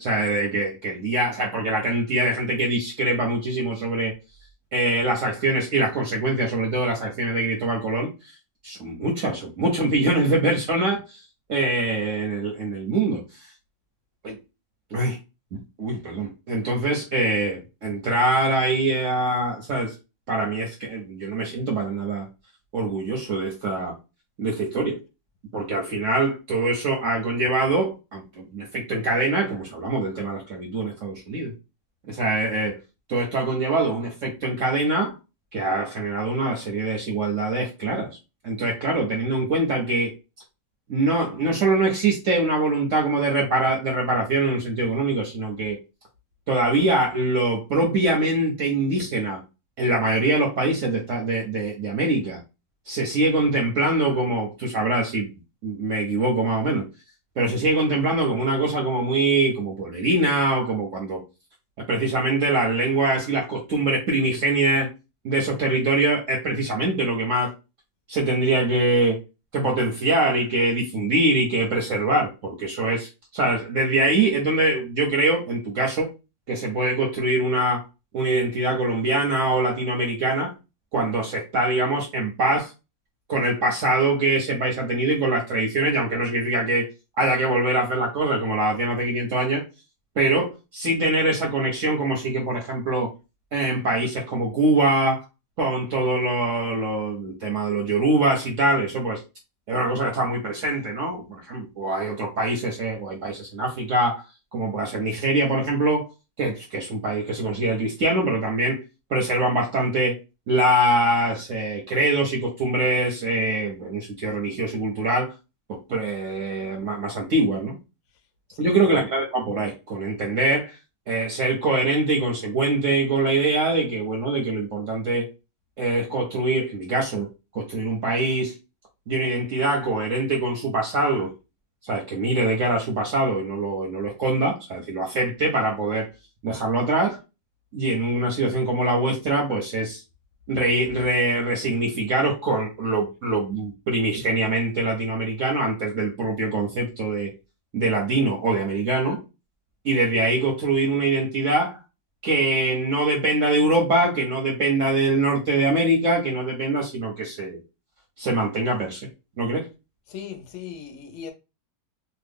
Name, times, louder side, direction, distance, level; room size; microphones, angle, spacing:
voice 1, 0.0-4.1 4.7-8.1 8.6-11.2 11.5-13.2 14.2-14.4 14.9-15.2 15.5-19.9 20.3-22.3 22.7-23.9 24.4-25.0 25.5-31.5 32.1-32.8 33.1-35.1 35.5-38.1 38.4-40.1 40.9-45.8 46.5-49.4 49.8-52.4 52.9-55.3 55.6-56.9 57.4-61.2 61.9-64.9 65.2-67.5 68.1-69.2 69.5-76.1 76.5-77.8 78.1-80.5 80.9-82.7 83.3-86.9 87.2-89.6 90.2-93.1 93.5-95.2 95.6-99.2 99.7-104.2 104.5-106.1 106.4-108.8 109.1-110.2 110.5-115.3 115.7-117.8 118.6-120.7 121.1-125.3 125.8-127.3 127.5-128.5 129.1-131.3 131.8-136.1 136.4-137.2 137.7-140.0 140.5-147.3 147.7-149.2 149.8-151.8 152.2-157.6 158.2-159.0 159.4-159.6, right 2 dB, 60° right, 0.9 m, -23 dB
voice 2, 118.5-118.9 160.1-161.3, left 7 dB, 65° left, 0.8 m, -38 dB
2.9 x 2.3 x 3.4 m
omnidirectional pair, 1.9 m